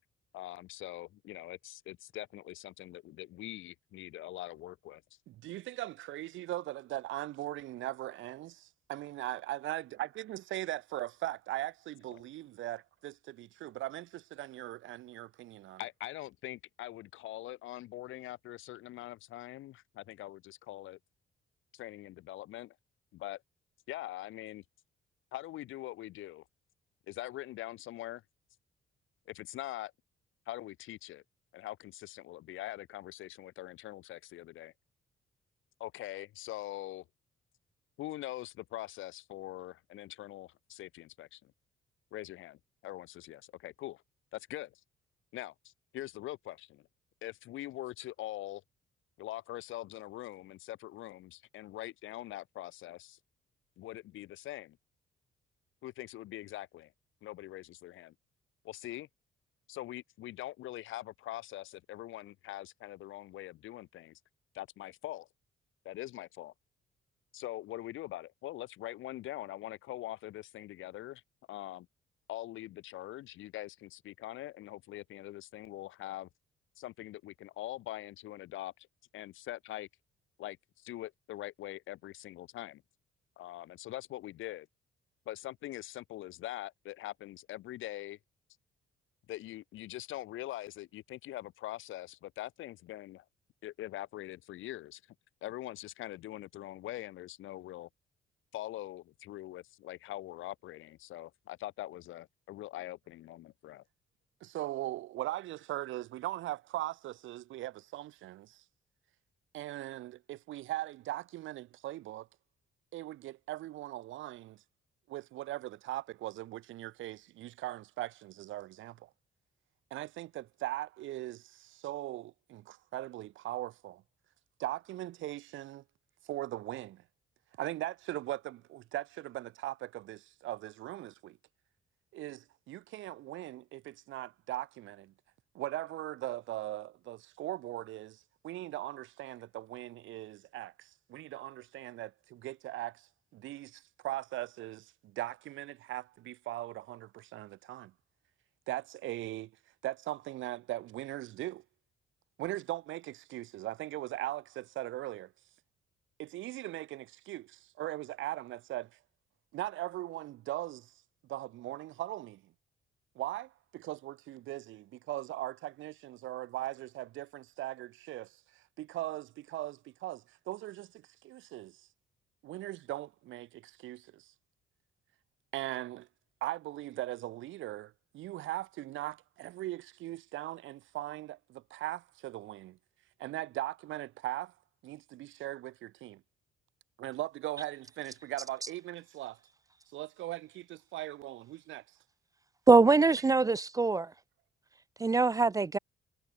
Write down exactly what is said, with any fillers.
Um, so, you know, it's it's definitely something that that we need a lot of work with. Do you think I'm crazy though that that onboarding never ends? I mean, I, I I didn't say that for a fact. I actually believe that this to be true, but I'm interested on your on your opinion on I, it. I don't think I would call it onboarding after a certain amount of time. I think I would just call it training and development. But yeah, I mean, how do we do what we do? Is that written down somewhere? If it's not, how do we teach it? And how consistent will it be? I had a conversation with our internal techs the other day. Okay, so who knows the process for an internal safety inspection? Raise your hand. Everyone says yes. Okay, cool. That's good. Now, here's the real question. If we were to all lock ourselves in a room, in separate rooms, and write down that process, would it be the same? Who thinks it would be exactly? Nobody raises their hand. We'll see. So we we don't really have a process if everyone has kind of their own way of doing things. That's my fault. That is my fault. So what do we do about it? Well, let's write one down. I want to co-author this thing together. Um, I'll lead the charge. You guys can speak on it. And hopefully at the end of this thing, we'll have something that we can all buy into and adopt and set hike, like do it the right way every single time. Um, and so that's what we did. But something as simple as that, that happens every day, that you you just don't realize that you think you have a process, but that thing's been e- evaporated for years. Everyone's just kind of doing it their own way, and there's no real follow through with like how we're operating. So I thought that was a, a real eye-opening moment for us. So what I just heard is we don't have processes, we have assumptions. And if we had a documented playbook, it would get everyone aligned with whatever the topic was, which in your case, used car inspections is our example. And I think that that is so incredibly powerful. Documentation for the win. I think that should have what the that should have been the topic of this of this room this week. Is you can't win if it's not documented. Whatever the the the scoreboard is, we need to understand that the win is X. We need to understand that to get to X, these processes documented have to be followed one hundred percent of the time. That's a that's something that that winners do. Winners don't make excuses. I think it was Alex that said it earlier. It's easy to make an excuse, or it was Adam that said, not everyone does the morning huddle meeting. Why? Because we're too busy, because our technicians or our advisors have different staggered shifts, because, because, because. Those are just excuses. Winners don't make excuses. And I believe that as a leader, you have to knock every excuse down and find the path to the win. And that documented path needs to be shared with your team. And I'd love to go ahead and finish. We got about eight minutes left. So let's go ahead and keep this fire rolling. Who's next? Well, winners know the score. They know how they go.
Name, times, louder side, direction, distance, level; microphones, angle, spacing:
voice 1, 0.3-5.0 12.1-12.2 15.8-21.0 21.7-22.7 23.1-23.4 23.9-24.6 25.3-26.4 27.1-28.2 29.3-29.9 30.5-31.2 31.5-34.7 35.8-37.0 38.0-41.5 42.1-44.0 44.3-44.8 45.3-46.9 47.2-48.6 49.2-53.2 53.8-54.8 55.8-56.9 57.2-58.1 58.6-59.1 59.7-64.2 64.5-65.3 65.8-66.5 67.3-71.2 71.5-71.9 72.3-76.3 76.8-78.9 79.1-79.9 80.4-82.8 83.4-84.7 85.3-88.2 89.3-93.2 93.6-95.0 95.4-97.9 98.5-103.8, left 15 dB, 85° left, 1.2 m, -43 dB
voice 2, 5.3-15.8 104.4-108.6 109.5-112.3 112.9-114.6 115.1-119.1 119.9-124.0 124.6-125.8 126.2-127.0 127.6-131.4 132.1-135.1 135.5-147.9 148.7-149.5 149.8-151.6 152.4-155.3 156.2-158.9 159.5-160.9 161.3-162.4 163.2-171.8 172.4-174.3 175.5-176.1 176.4-182.8 183.2-184.5 184.8-186.2 187.0-189.4 189.9-191.8, right 15 dB, 80° right, 0.6 m, -39 dB
voice 3, 192.7-194.1 195.0-195.8, right 3 dB, 15° right, 0.4 m, -23 dB
cardioid pair, 90°, 20 cm